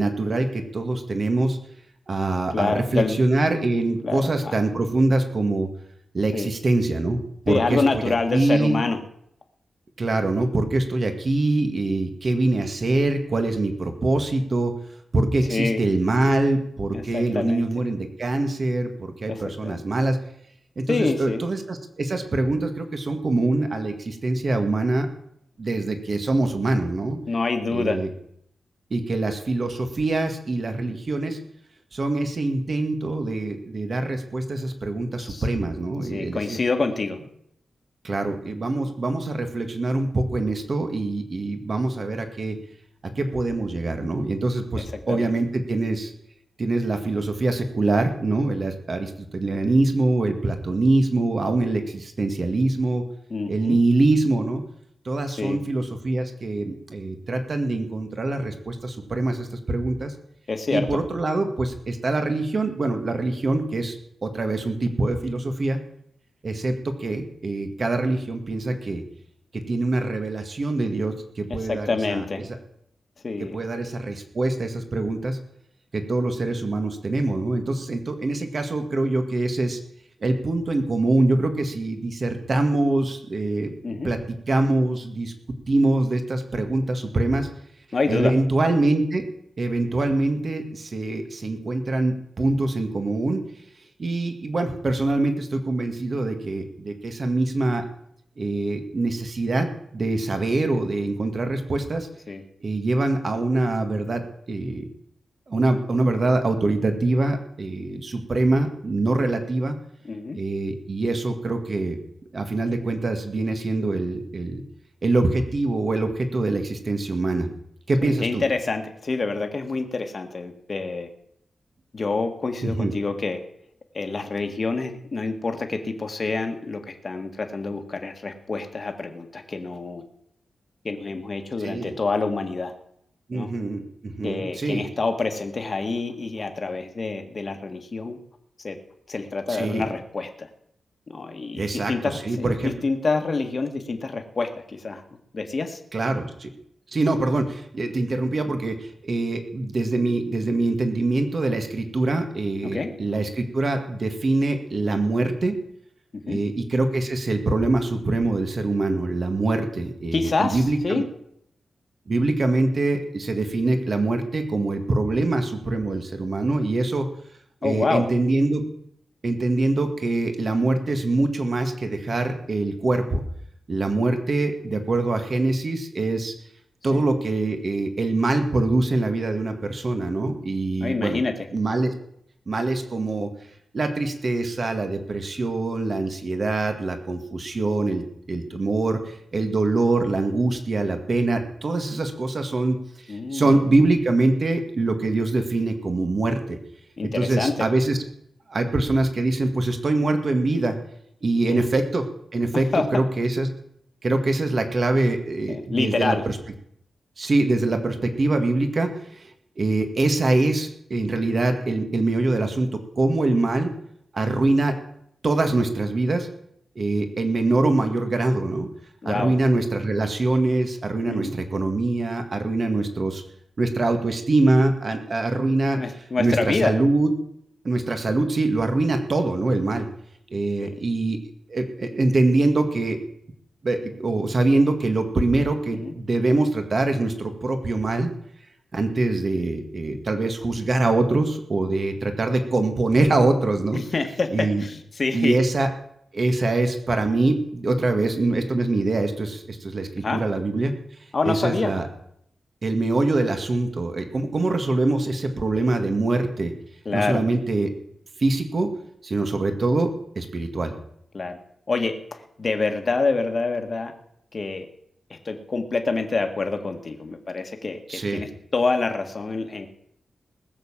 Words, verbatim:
natural que todos tenemos a a Claro, que al reflexionar en claro, cosas tan ah, profundas como la sí, existencia, ¿no? sí, ¿Por qué algo estoy natural del ser aquí? humano. Claro, ¿no? ¿Por qué estoy aquí? Eh, ¿qué vine a hacer? ¿Cuál es mi propósito? ¿Por qué existe el Sí, mal? ¿Por qué los niños exactamente, mueren de cáncer? ¿Por qué hay personas exactamente. malas? Entonces, Sí, eh, sí, todas estas esas preguntas creo que son común a la existencia humana desde que somos humanos, ¿no? no hay duda. Eh, y que las filosofías y las religiones son ese intento de de dar respuesta a esas preguntas supremas, ¿no? Sí, Es decir, coincido contigo. claro, eh, vamos vamos a reflexionar un poco en esto y y vamos a ver a qué a qué podemos llegar, ¿no? Y entonces, pues, Exactamente. obviamente tienes tienes la filosofía secular, ¿no? El as aristotelianismo, el platonismo, aún el existencialismo, el Ujú. nihilismo, ¿no? Todas son Sí, filosofías que, eh, tratan de encontrar las respuestas supremas a estas preguntas. es Y por otro cierto. lado, pues, está la religión. Bueno, la religión, que es otra vez un tipo de filosofía, excepto que eh, cada religión piensa que, que tiene una revelación de Dios que puede dar esa, Exactamente. esa, que puede dar Sí, esa respuesta a esas preguntas que todos los seres humanos tenemos, ¿no? Entonces, en, to- en ese caso, creo yo que ese es el punto en común. Yo creo que si disertamos, eh, ujú, platicamos, discutimos de estas preguntas supremas, no hay duda. eventualmente, eventualmente se, se encuentran puntos en común y, y bueno, personalmente estoy convencido de que, de que esa misma eh, necesidad de saber o de encontrar respuestas Sí, eh, llevan a una verdad, eh, a una, a una verdad autoritativa, eh, suprema, no relativa, ujú, eh, y eso creo que a final de cuentas viene siendo el, el, el objetivo o el objeto de la existencia humana. ¿Qué sí, qué piensas tú? interesante. Sí, de verdad que es muy interesante. Eh, yo coincido Ujú, contigo que, eh, las religiones, no importa qué tipo sean, lo que están tratando de buscar es respuestas a preguntas que no que nos hemos hecho durante sí, toda la humanidad, ujú, ¿no? ujú, Que que han sí, estado presentes ahí y a través de de la religión se se les trata de dar una sí, respuesta, ¿no? Y exacto, distintas sí, por sí, ejemplo. distintas religiones, distintas respuestas, quizás, ¿no? ¿Decías? Claro, sí. Sí, no, perdón, eh, te interrumpía porque, eh, desde mi desde mi entendimiento de la escritura, eh, Okey. la escritura define la muerte, Ujú. eh, y creo que ese es el problema supremo del ser humano, la muerte, eh, y Quizás, bíblica sí, bíblicamente se define la muerte como el problema supremo del ser humano y eso, oh, eh, wow, entendiendo entendiendo que la muerte es mucho más que dejar el cuerpo. La muerte, de acuerdo a Génesis, es todo lo sí. que, eh, el mal produce en la vida de una persona, ¿no? No, Y bueno, imagínate. males males como la tristeza, la depresión, la ansiedad, la confusión, el el temor, el dolor, la angustia, la pena, todas esas cosas son son Mm, bíblicamente lo que Dios define como muerte. Entonces, a interesante. veces hay personas que dicen: "Pues estoy muerto en vida", y en Uf. efecto, en efecto, creo que esa es creo que esa es la clave, eh, desde la Literal. perspectiva sí, desde la perspectiva bíblica, eh, esa es en realidad el el meollo del asunto, cómo el mal arruina todas nuestras vidas, eh, en menor o mayor grado, ¿no? Arruina Wow. nuestras relaciones, arruina nuestra economía, arruina nuestros nuestra autoestima, a arruina Nuestra nuestra vida. salud, nuestra salud, sí, lo arruina todo, ¿no? El mal. Eh, Sí. y, eh, eh, entendiendo que, eh, o sabiendo que lo primero que Ujú. debemos tratar es nuestro propio mal antes de, eh, tal vez juzgar a otros o de tratar de componer a otros, ¿no? Y y Sí. esa esa es para mí, otra vez, mm, esto no es mi idea, esto es esto es la escritura, la Ah, Biblia, oh, no esa es sabía. la el meollo del asunto, eh, ¿cómo cómo resolvemos ese problema de muerte? No Claro, solamente físico, sino sobre todo espiritual. claro. Oye, de verdad, de verdad, de verdad que estoy completamente de acuerdo contigo. Me parece que que tienes Sí, toda la razón en en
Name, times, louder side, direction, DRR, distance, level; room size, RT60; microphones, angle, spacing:
voice 1, 0.0-1.6 2.1-5.7 6.1-7.2 7.5-8.8 10.0-14.7 15.1-20.2 20.8-25.1 25.6-27.2 27.7-28.1 28.9-31.4 31.9-36.6 38.0-42.6 43.2-46.1 46.6-53.0 53.5-54.6 55.1-60.1 60.7-65.8 66.4-69.0 69.7-72.2 73.4-75.4 75.9-79.8 80.2-83.7 84.0-85.3 85.7-87.5 88.1-89.2 89.6-93.4 94.0-97.8 98.4-99.7 99.9-102.1 102.6-104.9 105.5-109.8 110.3-112.0 112.3-114.6 115.0-117.5 117.9-118.4 122.6-122.9 131.6-131.9 133.3-134.8 139.5-139.8 141.5-142.7 145.9-146.5 146.9-155.6 156.3-161.0 162.1-167.1 167.6-168.6 169.2-173.2 173.7-176.3 176.8-181.2 181.5-181.9 182.5-183.3 183.7-188.0 188.3-192.8 193.3-196.6 197.1-198.0 198.5-200.8 201.2-202.1 202.3-202.7 202.9-203.5 204.0-206.4 207.2-209.3 209.6-212.7 213.0-213.7 214.1-214.7 215.2-216.3 216.8-218.7 219.0-223.2 223.6-225.8 226.2-227.1 227.6-229.9 230.3-231.2 231.5-233.0 233.6-238.1 238.7-243.8 244.3-244.6 245.1-245.7 246.1-250.7 251.3-251.9 252.6-256.5 256.9-257.7 258.2-258.7 259.0-259.9 260.2-260.7 267.9-268.2, right 2 dB, 45° right, 6 dB, 1.9 m, -24 dB
voice 2, 2.5-3.2 4.0-4.6 6.3-6.5 7.5-9.0 15.5-15.8 16.9-17.7 19.3-19.8 20.9-21.4 27.3-28.0 35.2-35.5 36.1-37.2 44.7-44.8 45.1-45.3 53.3-53.8 55.3-55.6 60.5-61.0 71.5-72.4 73.2-73.6 83.8-84.1 87.9-88.3 102.3-102.4 110.0-110.4 118.0-121.1 121.9-123.4 123.9-130.0 130.8-132.7 133.3-133.5 134.2-138.2 138.6-138.8 139.1-140.5 141.1-145.0 145.3-145.8 152.7-152.9 156.1-156.4 160.1-161.0 167.6-168.0 176.9-177.0 180.8-181.3 193.1-193.6 197.0-197.7 201.5-201.6 202.7-203.0 205.5-206.2 219.0-219.3 221.1-221.3 225.8-226.7 230.6-230.7 235.7-235.9 243.7-244.3 244.6-245.4 250.0-250.2 251.1-251.7 256.8-257.3 261.1-261.4 261.7-261.9 262.4-263.9 264.3-264.7 265.1-269.7, left 3 dB, 40° left, 5 dB, 1.8 m, -27 dB
20.0 x 6.9 x 7.4 m, 0.73 s
wide cardioid pair, 120°, 0 cm